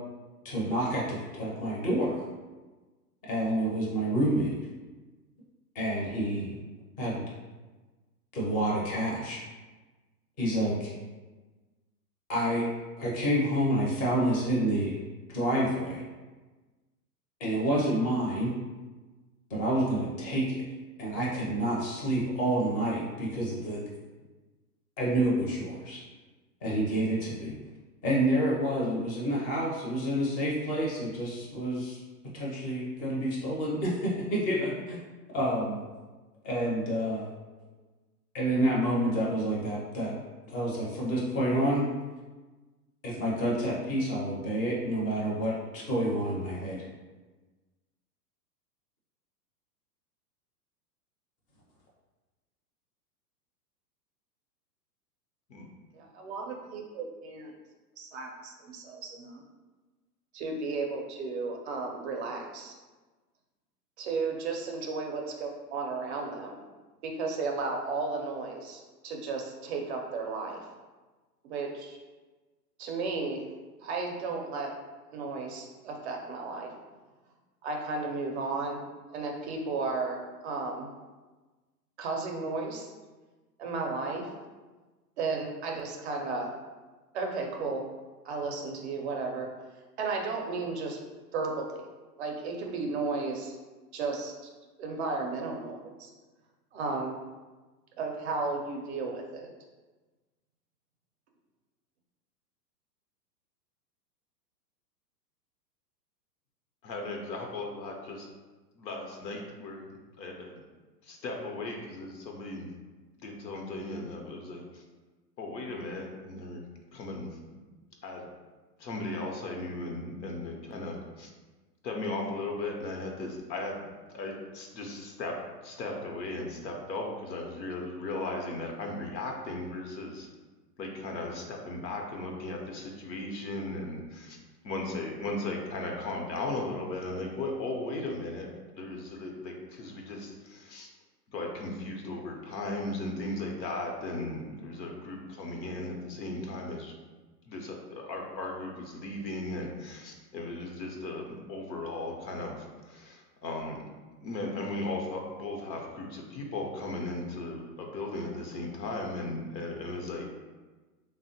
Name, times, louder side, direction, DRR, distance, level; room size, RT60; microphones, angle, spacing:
voice 1, 0.4-2.3 3.3-4.6 5.7-6.6 7.0-7.2 8.3-9.4 10.4-10.9 12.3-12.7 13.0-15.0 15.3-16.0 17.4-18.5 19.5-20.6 21.0-23.8 25.0-26.0 26.6-27.5 28.0-32.0 32.3-35.0 35.3-35.8 36.4-37.3 38.3-40.2 40.5-41.9 43.0-46.9, right 1 dB, 20° left, -5 dB, 0.5 m, -28 dB
voice 2, 55.9-57.5 58.0-59.4 60.3-62.7 64.0-66.7 67.0-70.6 71.4-72.0 72.8-73.4 73.8-74.7 75.1-76.7 77.6-78.8 79.1-80.9 82.0-82.9 83.6-84.3 85.2-86.5 87.1-87.8 88.2-89.5 90.0-91.0 91.3-91.9 92.2-93.5 93.9-94.5 94.8-96.1 96.7-97.1 98.0-99.5, right 3 dB, 45° right, 1 dB, 0.5 m, -34 dB
voice 3, 106.8-108.3 108.8-109.9 110.2-110.6 111.0-112.7 113.2-114.8 115.4-116.6 116.9-117.4 118.0-118.3 118.8-121.3 121.8-123.9 124.1-125.4 125.6-130.3 130.8-134.4 134.6-138.5 138.7-140.9 141.3-146.9 147.5-153.8 154.2-160.3, left 2 dB, 90° left, 1 dB, 0.8 m, -36 dB
3.3 x 2.1 x 2.7 m, 1.3 s
hypercardioid pair, 120°, 50 cm